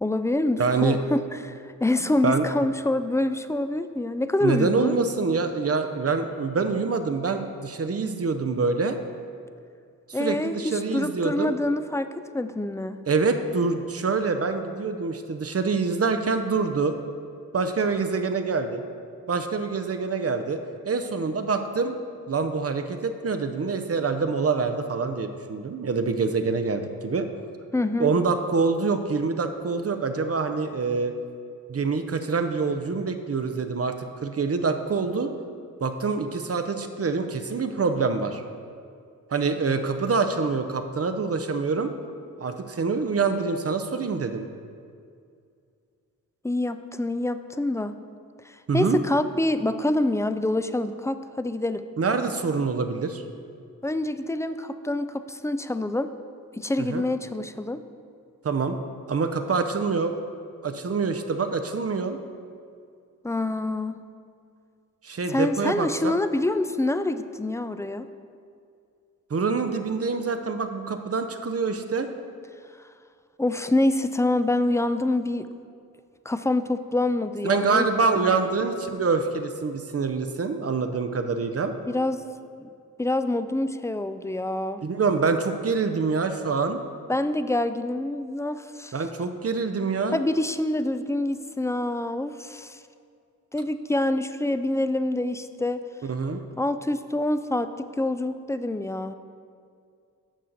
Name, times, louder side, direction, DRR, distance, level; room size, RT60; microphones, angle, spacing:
voice 1, 0.0-5.0 10.1-12.1 12.3-13.0 27.7-28.1 46.4-48.0 48.5-51.8 53.8-56.1 56.6-57.8 63.2-64.0 65.3-68.1 73.4-75.5 76.3-78.3 81.9-82.2 82.6-82.7 83.0-84.8 87.1-88.9 90.1-92.8 93.5-95.8 96.6-99.1, left 2 dB, 10° left, 11 dB, 0.4 m, -26 dB
voice 2, 0.6-1.0 2.2-2.5 4.4-9.0 10.2-11.5 13.1-16.9 17.5-18.8 19.3-20.6 20.9-21.9 22.3-27.3 28.0-31.1 31.7-35.3 35.8-38.4 39.3-41.9 42.4-44.5 48.7-49.0 52.0-53.2 56.8-57.0 58.4-58.8 59.1-60.1 60.6-62.2 65.0-66.1 69.3-72.1 77.4-81.7 84.8-86.8 88.9-90.2 96.0-96.4, right 4 dB, 45° right, 7 dB, 0.7 m, -25 dB
10.0 x 6.2 x 4.0 m, 2.3 s
cardioid pair, 55°, 35 cm